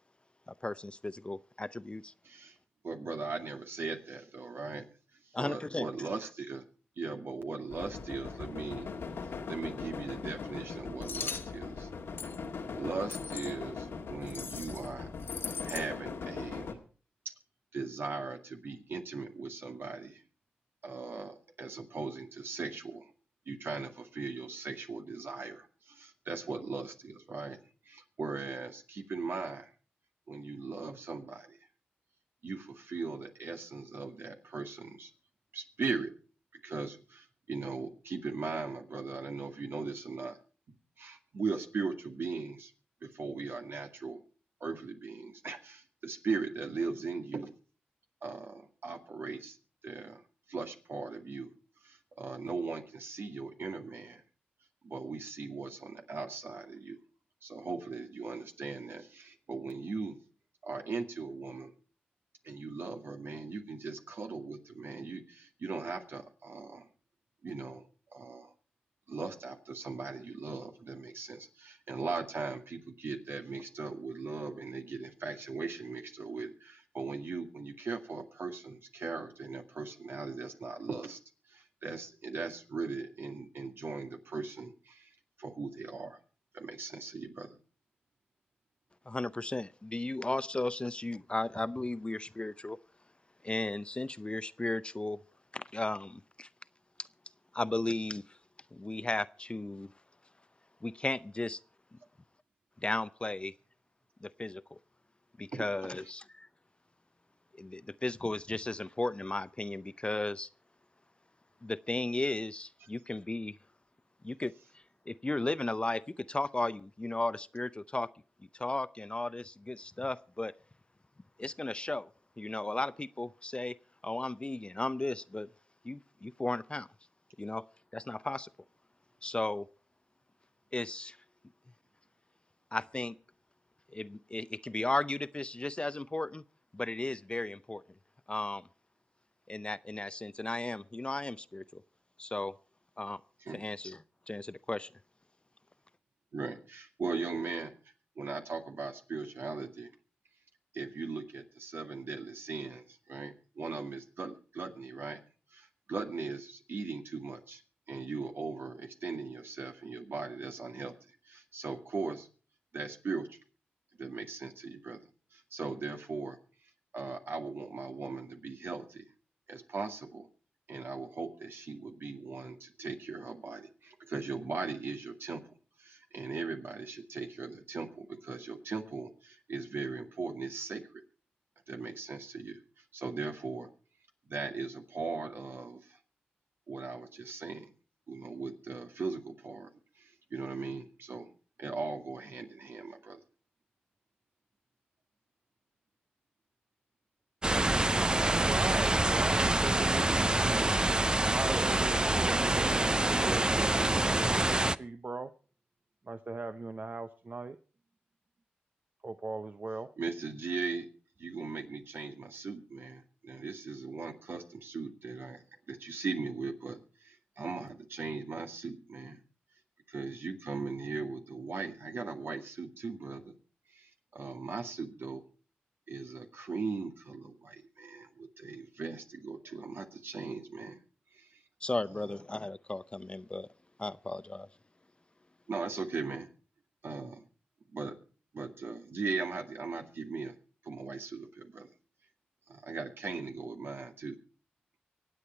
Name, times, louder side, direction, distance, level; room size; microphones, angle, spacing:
voice 1, 0.5-2.1 5.3-5.9 89.1-92.8 93.4-95.2 95.5-96.5 97.0-97.1 97.5-98.4 98.7-99.9 100.8-101.6 102.8-103.5 104.2-104.8 105.4-106.5 107.6-110.5 111.6-113.6 114.2-118.1 118.5-120.5 121.4-122.1 122.4-123.8 124.0-125.5 125.8-126.9 127.4-127.6 127.9-128.5 129.2-129.7 130.7-131.2 132.7-133.1 133.9-136.4 136.7-137.8 138.3-138.6 139.5-141.8 142.2-142.5 143.0-143.2 143.5-144.9 231.6-233.5 233.8-234.5, left 2 dB, 25° left, 0.6 m, -35 dB
voice 2, 2.2-2.6 2.8-4.9 5.4-6.6 7.0-8.9 9.5-11.9 12.7-15.1 15.6-16.8 17.7-20.2 20.8-23.1 23.5-27.6 27.9-29.7 30.3-31.6 32.4-35.1 35.5-36.1 36.5-40.4 41.0-42.7 43.0-44.2 44.6-47.5 48.2-49.6 49.8-50.2 50.5-51.5 51.8-54.2 54.8-57.0 57.4-60.2 60.6-61.7 62.4-66.9 67.4-67.9 68.1-68.5 69.1-81.2 81.5-85.1 85.4-86.2 86.5-87.6 105.5-105.7 143.5-143.6 146.3-147.7 148.2-149.9 150.7-155.2 155.5-157.6 157.9-160.9 161.2-162.3 162.7-163.4 164.0-165.0 165.3-166.4 166.9-169.1 169.5-170.3 170.7-175.4 175.8-180.8 181.7-183.7 184.3-186.0 186.7-187.7 188.1-189.7 190.0-191.3 191.6-193.2 210.0-210.9 211.2-219.2 219.9-223.3 223.7-225.2 225.9-230.8 231.1-231.4 235.5-236.3 236.8-237.3 237.7-238.0 238.3-240.3 240.6-241.7 242.5-244.2, right 4 dB, 70° right, 2.1 m, -39 dB
sound 1, 7.7-16.7, left 5 dB, 85° left, 1.8 m, -40 dB
sound 2, 11.0-11.5 12.2-12.4 13.1-13.5 14.3-14.9 15.2-15.9, left 5 dB, 70° left, 1.5 m, -39 dB
sound 3, 197.4-204.8, right 2 dB, 20° right, 0.6 m, -26 dB
voice 3, 197.8-200.7 201.2-204.2 204.4-205.3 206.0-207.6 209.0-209.9, right 3 dB, 50° right, 0.8 m, -38 dB
24.5 x 8.4 x 4.5 m
cardioid pair, 40°, 4 cm